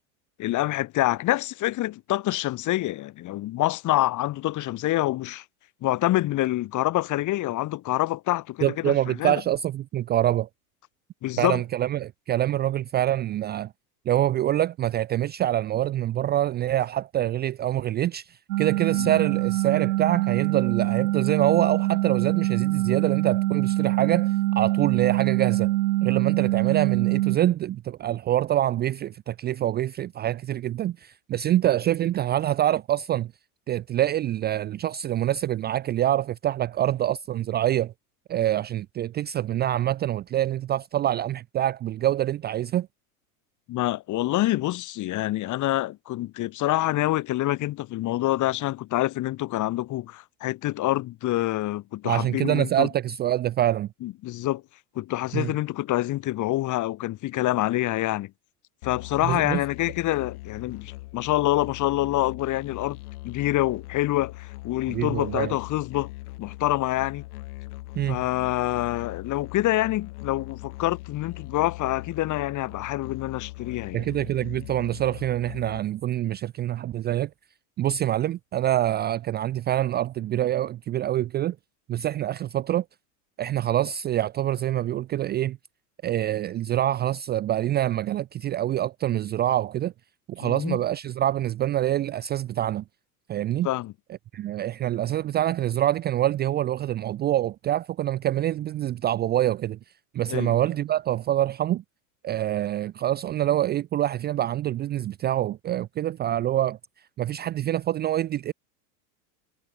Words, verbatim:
القمح بتاعك، نفس فكرة الطاقة الشمسية، يعني لو مصنع عنده طاقة شمسية هو مش معتمد من الكهرباء الخارجية، وعنده الكهرباء بتاعته كده بالظبط، هو كده ما بيدفعش شغالة. اصلا فلوس من الكهرباء. فعلا بالظبط. كلام كلام الراجل فعلا. آه، لو هو بيقول لك ما تعتمدش على الموارد من بره، ان هي حتى غليت او ما غليتش، كده كده السعر السعر بتاعك هيفضل هيفضل زي ما هو، او حتى لو زاد مش هيزيد الزياده، لان انت هتكون بتشتري حاجه على طول اللي هي حاجه جاهزه. غير لما انت اللي تعملها من A to Z، بتبقى الحوار طبعا بيفرق في التكلفه وبيفرق في حاجات كتير جدا. بس انت شايف، انت هل هتعرف اصلا ت- تلاقي ال- الشخص المناسب اللي معاك اللي يعرف يفتح لك ارض اصلا زراعيه، آه، عشان ت- تكسب منها عامة، وتلاقي ان انت تعرف تطلع القمح بتاعك بالجودة اللي انت عايزها؟ ما والله بص، يعني انا كنت بصراحه ناوي اكلمك انت في الموضوع ده، عشان كنت عارف ان انتوا كان عندكم حته ارض، آه، كنتوا عشان حابين كده ان انا انتوا. سألتك السؤال ده فعلا. بالظبط. كنتوا حسيت ان مم. انتوا كنتوا عايزين تبيعوها، او كان في كلام عليها يعني. بص فبصراحه يعني بص. انا كده كده يعني، ما شاء الله، لا ما شاء الله، الله اكبر، يعني الارض كبيره وحلوه، حبيبي والتربه بتاعتها والله. خصبه محترمه يعني. مم. فلو كده يعني، لو فكرت ان انتوا تبيعوها، فاكيد انا يعني هبقى حابب ان انا اشتريها ده يعني. كده كده كبير طبعا، ده شرف لينا ان احنا نكون مشاركين حد زيك. بص يا معلم، انا كان عندي فعلا ارض كبيره أوي- كبيره قوي وكده. بس احنا اخر فتره، احنا خلاص يعتبر زي ما بيقول كده ايه، آه الزراعه خلاص بقى لينا مجالات كتير قوي اكتر من الزراعه وكده. وخلاص ما مهم. بقاش الزراعه بالنسبه لنا هي الاساس بتاعنا. فاهمني؟ فاهم. آه، احنا الاساس بتاعنا كان الزراعه دي، كان والدي هو اللي واخد الموضوع وبتاع، فكنا مكملين البيزنس بتاع بابايا وكده. بس لما ايوه. والدي بقى توفى الله يرحمه، آه خلاص قلنا اللي هو ايه، كل واحد فينا بقى عنده البيزنس بتاعه آه، وكده، فاللي هو ما فيش حد فينا فاضي ان هو يدي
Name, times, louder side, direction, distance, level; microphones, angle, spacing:
voice 1, 0.4-5.4 5.8-9.4 11.2-11.6 19.0-19.1 43.7-52.9 54.0-54.6 54.9-58.3 58.8-63.0 63.2-66.1 66.4-67.2 68.1-74.0 90.4-90.8 93.6-93.9 100.3-100.5, left 16 dB, 40° left, 2.6 m, -26 dB
voice 2, 8.6-10.5 11.4-13.7 14.1-25.7 26.0-33.3 33.7-37.9 38.3-42.9 52.0-53.9 55.3-55.5 59.2-59.6 64.9-65.6 68.0-68.2 73.9-77.3 77.8-81.6 81.9-82.8 83.4-85.6 86.0-89.9 90.3-92.8 93.3-93.7 94.3-99.8 100.1-101.8 102.2-106.8 107.2-108.5, right 12 dB, 20° right, 0.5 m, -25 dB
sound 1, 18.5-27.4, right 18 dB, 80° right, 0.9 m, -24 dB
Musical instrument, 58.8-75.8, left 18 dB, 75° left, 3.5 m, -41 dB
supercardioid pair, 120°, 45 cm